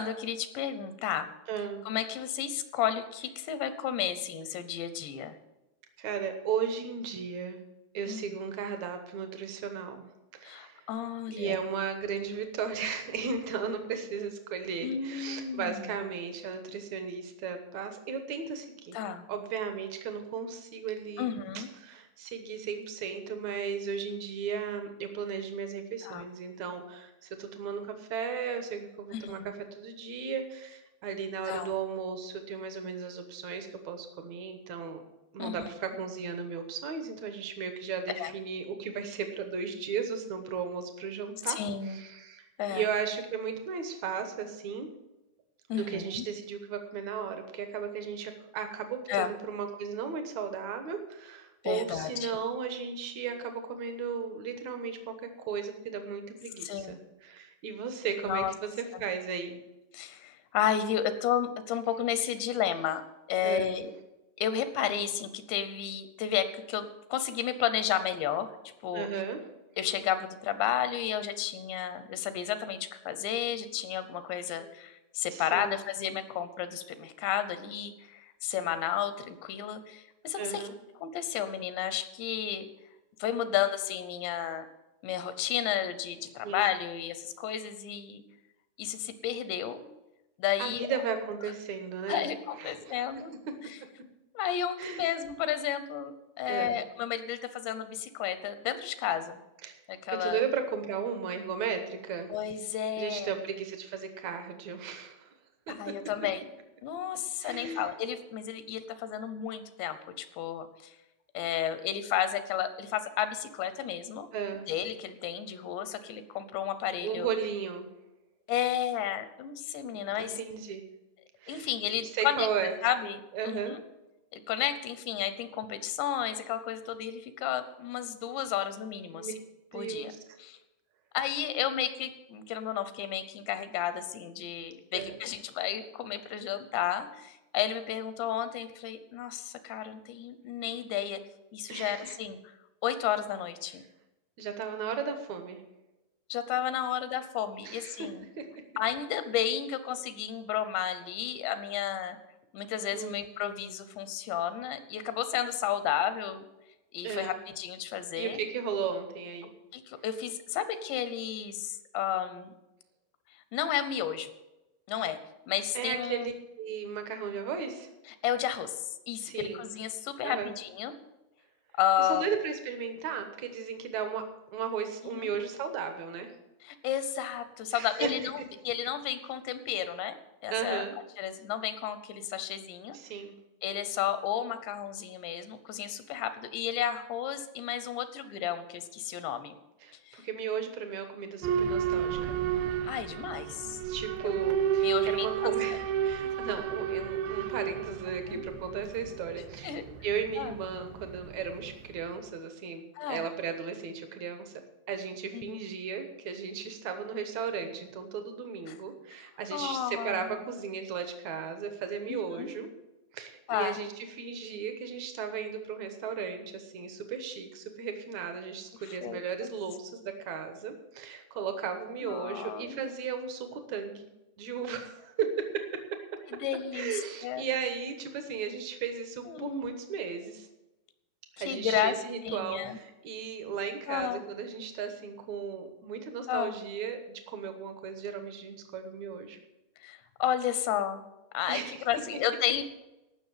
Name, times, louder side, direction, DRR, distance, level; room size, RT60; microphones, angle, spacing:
voice 1, 0.0-1.3 1.9-5.4 8.1-8.3 10.4-11.6 14.8-15.9 18.9-19.3 21.2-21.7 26.0-26.2 29.1-29.5 31.5-31.7 35.4-35.7 38.2-38.3 41.5-42.0 42.6-42.9 45.7-46.2 49.1-49.3 51.6-52.3 56.6-57.0 58.2-58.5 58.9-59.0 59.9-63.0 63.3-63.9 64.4-68.5 68.8-69.1 69.8-80.7 81.0-82.7 83.2-84.7 85.0-88.2 88.8-89.8 90.4-91.0 92.1-93.3 93.7-93.8 94.3-99.4 99.9-100.4 102.3-103.3 105.7-106.4 106.8-110.9 111.3-114.3 114.7-117.3 118.5-120.4 121.5-122.5 122.8-123.8 124.3-129.3 129.7-130.1 130.4-130.6 131.1-141.2 141.5-142.6 142.8-143.8 146.3-148.3 148.8-152.2 152.5-156.4 156.9-158.4 159.7-162.5 163.5-164.3 164.9-165.2 165.5-166.3 168.1-170.9 171.8-172.3 175.1-175.3 176.6-180.2 180.4-180.8 181.2-183.0 183.6-189.5 190.1-190.2 192.8-193.8 194.8-195.5 198.3-198.5 199.6-199.9 200.4-200.5 202.9-203.3 205.3-205.6 208.7-208.8 209.5-210.3 212.1-212.5 213.5-213.8 218.9-219.5 222.0-222.9 226.3-227.5 229.3-229.7 231.4-231.9 232.2-232.8 233.9-234.2 236.3-236.5 239.8-241.0 241.3-242.6, left 10 dB, 85° left, 11 dB, 3.1 m, -32 dB
voice 2, 1.5-1.8 6.0-7.6 7.9-10.0 10.3-10.9 11.3-19.0 19.3-35.0 35.3-41.6 41.8-44.9 45.7-59.6 63.4-63.7 68.9-69.4 74.6-74.7 75.3-75.8 80.4-80.7 86.4-86.7 90.6-92.3 92.6-93.1 93.6-93.7 94.8-95.1 96.5-96.8 99.6-99.7 100.2-102.3 103.0-105.3 105.7-106.0 107.4-107.9 114.3-114.7 117.0-117.9 119.9-120.8 121.4-122.7 123.3-123.7 129.1-129.3 129.7-130.2 134.9-135.2 141.7-142.2 144.4-145.6 147.6-148.5 152.9-153.2 157.0-157.4 158.2-159.5 165.7-167.9 169.2-169.6 170.2-170.5 172.0-176.3 177.7-178.1 180.5-181.0 182.9-183.3 189.8-192.4 193.8-204.5 204.9-212.7 213.1-224.1 224.4-226.1 226.7-230.5 231.4-239.4 241.5-241.8, right 6 dB, 70° right, 6 dB, 1.7 m, -35 dB
Boat Water vehicle / Alarm, 191.4-202.1, right 9 dB, 90° right, 2.9 m, -32 dB
15.0 x 6.2 x 7.6 m, 0.98 s
omnidirectional pair, 5.0 m